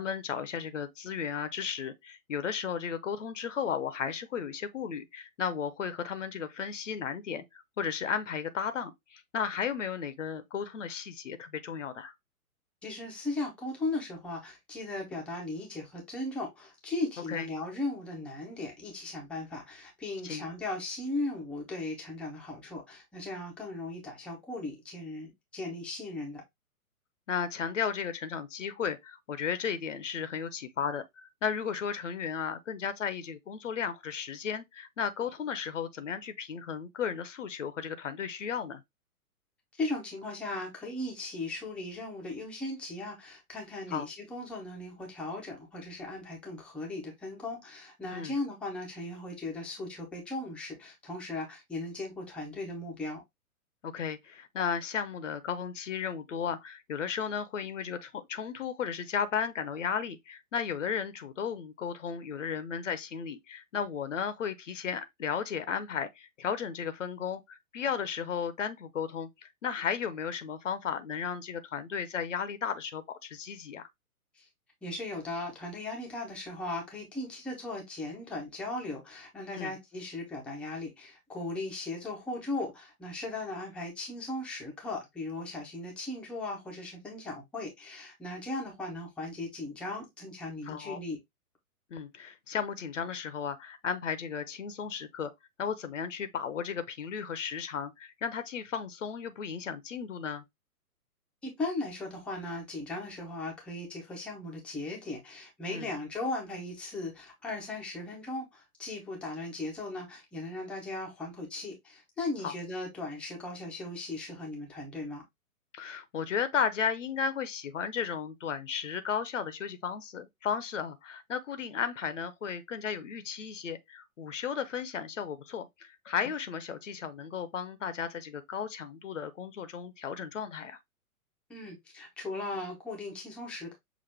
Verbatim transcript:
他们找一下这个资源啊、支持。有的时候这个沟通之后啊，我还是会有一些顾虑，那我会和他们这个分析难点，或者是安排一个搭档。那还有没有哪个沟通的细节特别重要的啊？其实私下沟通的时候啊，记得表达理解和尊重，具体的 OK，聊任务的难点，一起想办法，并行。强调新任务对成长的好处。那这样更容易打消顾虑，建人建立信任的。那强调这个成长机会，我觉得这一点是很有启发的。那如果说成员啊更加在意这个工作量或者时间，那沟通的时候怎么样去平衡个人的诉求和这个团队需要呢？这种情况下，可以一起梳理任务的优先级啊，看看哪好。些工作能灵活调整，或者是安排更合理的分工。那这嗯。样的话呢，成员会觉得诉求被重视，同时啊，也能兼顾团队的目标。OK，那项目的高峰期任务多啊，有的时候呢会因为这个冲冲突或者是加班感到压力。那有的人主动沟通，有的人闷在心里。那我呢会提前了解安排，调整这个分工，必要的时候单独沟通。那还有没有什么方法能让这个团队在压力大的时候保持积极啊？也是有的，团队压力大的时候啊，可以定期的做简短交流，让大家嗯。及时表达压力，鼓励协作互助。那适当的安排轻松时刻，比如小型的庆祝啊，或者是分享会。那这样的话能缓解紧张，增强凝聚好。力。嗯，项目紧张的时候啊，安排这个轻松时刻，那我怎么样去把握这个频率和时长，让它既放松又不影响进度呢？一般来说的话呢，紧张的时候啊，可以结合项目的节点，每嗯。两周安排一次，二三十分钟，既不打乱节奏呢，也能让大家缓口气。那你觉好。得短时高效休息适合你们团队吗？我觉得大家应该会喜欢这种短时高效的休息方式方式啊。那固定安排呢，会更加有预期一些。午休的分享效果不错，还有什么小技巧能够帮大家在这个高强度的工作中调整状态啊？嗯，除了固定轻松时刻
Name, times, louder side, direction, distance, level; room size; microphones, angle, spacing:
voice 1, 0.0-12.1 17.3-17.5 20.2-20.5 27.3-38.8 43.9-44.1 48.1-48.3 53.8-73.9 79.5-79.7 90.7-91.0 91.9-95.3 95.6-100.4 105.7-105.9 112.4-112.5 115.7-130.8, left 7 dB, 55° left, 0.7 m, -34 dB
voice 2, 12.8-26.4 39.8-53.2 74.3-74.4 74.8-91.2 101.4-115.2 131.5-133.7, left 2 dB, 5° left, 0.6 m, -37 dB
6.0 x 2.4 x 3.3 m
figure-of-eight pair, 120°, 44 cm